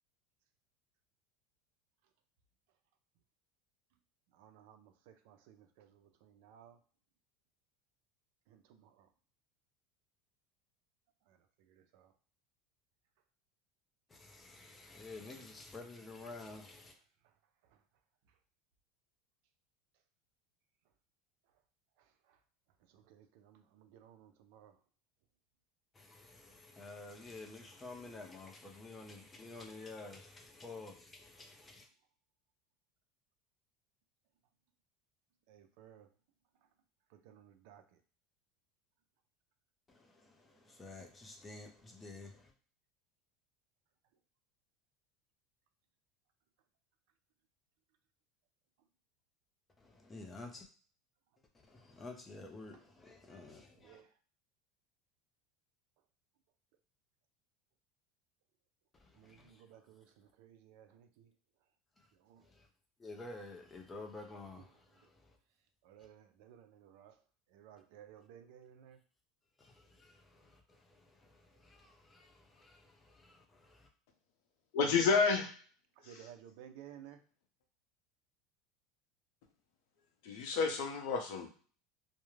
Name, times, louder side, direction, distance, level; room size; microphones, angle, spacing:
voice 1, 4.3-6.8 8.5-9.1 11.3-11.4 11.8-12.1 22.9-24.7 35.5-36.1 37.1-37.8 53.8-54.1 59.2-61.3 62.2-62.4 65.8-67.1 67.5-69.0 76.0-77.2, right 10 dB, 65° right, 0.4 m, -57 dB
voice 2, 14.1-16.9 25.9-31.9 39.9-42.5 49.8-50.7 51.6-54.0 58.9-59.6 62.0-62.1 62.4-62.7 63.0-65.4 69.6-73.9, left 3 dB, 15° left, 0.5 m, -51 dB
voice 3, 74.7-75.6 76.0-76.3 80.2-81.5, left 5 dB, 65° left, 0.7 m, -30 dB
2.3 x 2.1 x 3.1 m
supercardioid pair, 160°, 0 cm